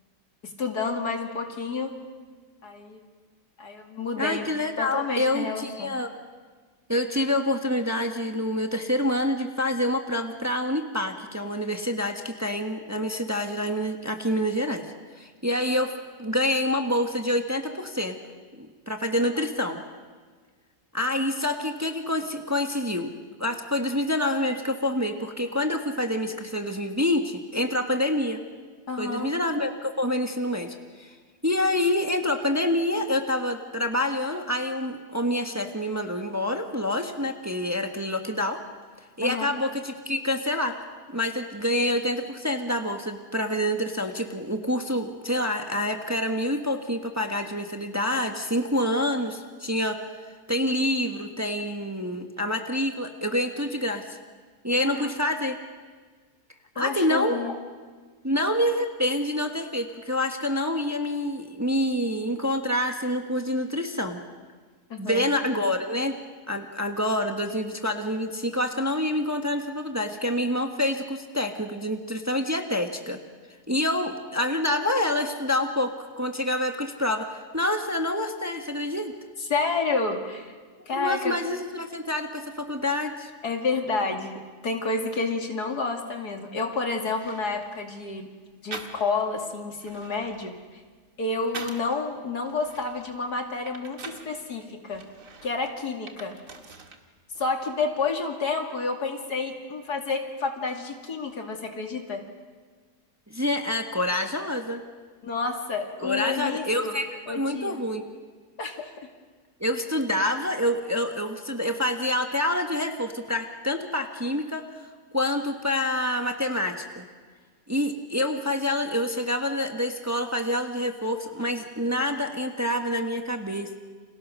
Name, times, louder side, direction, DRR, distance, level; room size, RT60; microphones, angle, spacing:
voice 1, 0.4-1.9 2.6-3.0 3.6-4.5 4.8-5.9 28.9-29.3 39.2-39.5 54.8-55.1 56.8-57.5 64.9-65.2 79.4-80.5 80.9-81.4 83.4-88.3 88.6-90.5 91.2-95.0 95.4-96.3 97.4-102.2 105.2-107.0 107.3-107.8 108.6-108.8, left 4 dB, 75° left, 3 dB, 3.1 m, -29 dB
voice 2, 4.2-6.1 6.9-15.9 16.2-18.2 18.5-19.8 20.9-23.1 23.4-28.4 29.0-31.1 31.4-38.6 39.2-40.7 41.1-50.0 50.5-54.2 54.6-55.6 56.7-57.4 58.2-64.2 65.0-66.1 66.5-73.2 73.7-79.1 80.9-83.3 103.3-104.8 106.0-108.0 109.6-114.7 115.1-117.1 117.7-123.8, left 1 dB, 10° right, 4 dB, 1.5 m, -27 dB
sound 1, 86.7-86.8 87.1-87.9 88.7-89.3 89.7-92.0 92.4-94.3 94.9-97.0 97.3-98.1, right 4 dB, 55° right, 2.2 m, -44 dB
30.0 x 27.5 x 6.4 m, 1.5 s
omnidirectional pair, 1.7 m